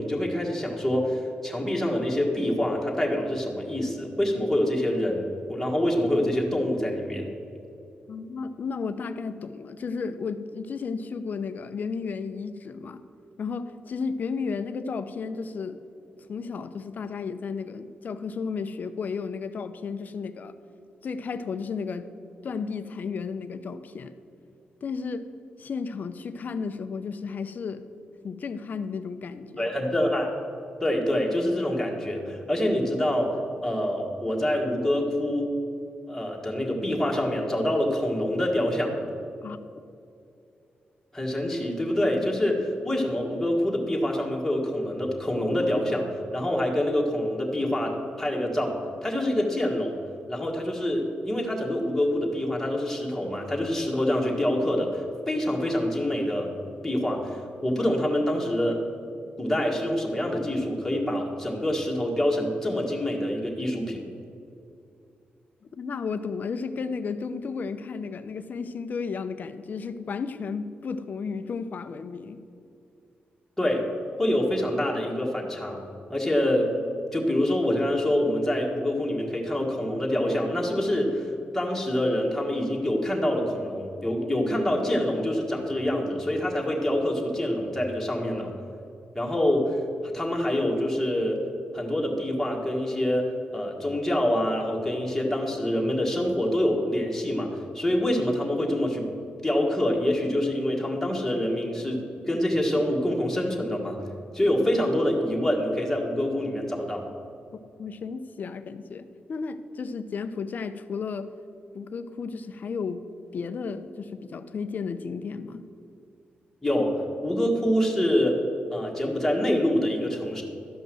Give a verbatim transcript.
你就会开始想说，墙壁上的那些壁画，它代表的是什么意思？为什么会有这些人？然后为什么会有这些动物在里面？那那我大概懂了，就是我之前去过那个圆明园遗址嘛，然后其实圆明园那个照片就是从小就是大家也在那个教科书后面学过，也有那个照片，就是那个最开头就是那个断壁残垣的那个照片，但是现场去看的时候，就是还是很震撼的那种感觉。对，很震撼。对对，就是这种感觉。而且你知道，呃，我在吴哥窟呃的那个壁画上面找到了恐龙的雕像，很神奇，对不对？就是为什么吴哥窟的壁画上面会有恐龙的恐龙的雕像？然后我还跟那个恐龙的壁画拍了一个照，它就是一个剑龙。然后它就是因为它整个吴哥窟的壁画它都是石头嘛，它就是石头这样去雕刻的，非常非常精美的壁画。我不懂他们当时的古代是用什么样的技术，可以把整个石头雕成这么精美的一个艺术品。那我懂了，就是跟那个中中国人看那个那个三星堆一样的感觉，是完全不同于中华文明。对，会有非常大的一个反差，而且。就比如说我刚刚说我们在吴哥窟里面可以看到恐龙的雕像，那是不是当时的人他们已经有看到了恐龙，有有看到剑龙就是长这个样子，所以他才会雕刻出剑龙在那个上面呢？然后他们还有就是很多的壁画跟一些呃宗教啊，然后跟一些当时人们的生活都有联系嘛，所以为什么他们会这么去雕刻？也许就是因为他们当时的人民是跟这些生物共同生存的嘛。就有非常多的疑问，你可以在吴哥窟里面找到。好神奇啊，感觉。那那就是柬埔寨除了吴哥窟，就是还有别的就是比较推荐的景点吗？有，吴哥窟是呃柬埔寨内陆的一个城市。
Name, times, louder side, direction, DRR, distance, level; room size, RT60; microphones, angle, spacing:
voice 1, 0.0-7.3 29.6-30.3 30.8-33.4 33.6-35.5 36.1-39.0 41.1-50.0 50.3-56.5 56.8-58.8 59.4-64.0 73.6-73.9 74.2-75.8 76.1-76.7 77.1-88.5 89.2-91.4 91.7-93.3 93.5-99.1 99.4-104.0 104.3-107.0 116.6-118.4 118.7-120.4, left 1 dB, 5° left, -2 dB, 1.7 m, -26 dB
voice 2, 8.1-13.0 13.4-15.8 16.3-20.5 21.0-22.1 22.4-24.1 24.8-25.3 25.6-27.9 28.2-29.7 39.4-39.6 65.6-72.4 107.8-111.3 111.7-113.1 113.3-115.6, left 5 dB, 50° left, 11 dB, 0.6 m, -33 dB
12.5 x 5.4 x 7.6 m, 2.6 s
wide cardioid pair, 120°, 4 cm